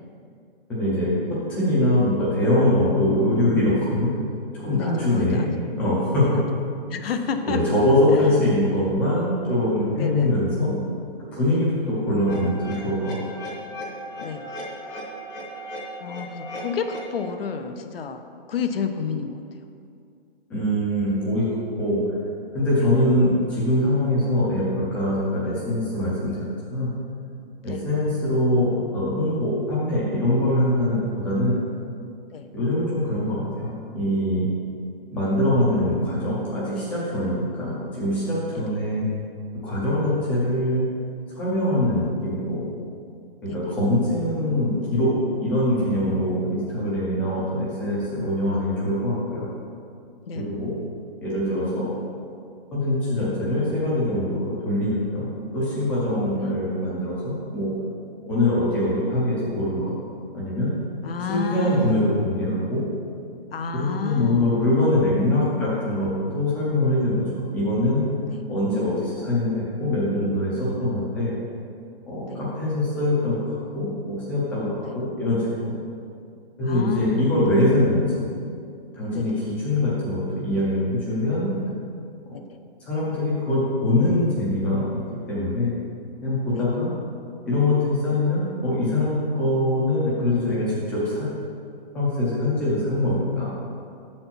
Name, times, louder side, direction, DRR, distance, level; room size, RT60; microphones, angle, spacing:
voice 1, 0.7-1.1 1.5-4.1 4.5-5.4 5.8-6.3 7.5-10.7 11.3-13.4 20.5-21.4 21.8-22.0 22.5-26.3 26.7-26.9 27.6-31.6 32.5-34.5 35.1-39.0 39.6-40.8 41.3-42.6 43.4-45.1 45.4-49.4 50.3-50.7 51.2-51.9 52.7-55.2 55.5-57.7 58.3-59.9 60.3-60.7 61.3-62.8 63.7-68.0 68.5-71.3 72.1-75.7 76.6-78.3 79.0-81.5 82.8-85.0 85.3-85.7 86.2-86.9 87.5-91.3 91.9-93.5, left 1 dB, 5° left, -8 dB, 0.5 m, -23 dB
voice 2, 4.7-5.5 6.9-7.6 8.1-8.2 10.0-10.3 14.2-14.5 15.5-15.6 16.0-18.2 18.5-19.4 27.7-27.8 32.3-32.5 38.5-38.6 43.5-43.6 50.3-50.5 61.0-62.0 63.5-64.5 68.3-68.4 72.3-72.4 74.8-75.0 76.6-77.6 79.1-79.4 82.3-82.4 86.6-86.7, left 6 dB, 65° left, 7 dB, 0.7 m, -30 dB
sound 1, 12.3-17.3, equal, 20° left, 0.9 m, -37 dB
6.6 x 4.3 x 5.9 m, 2.4 s
hypercardioid pair, 165°, 31 cm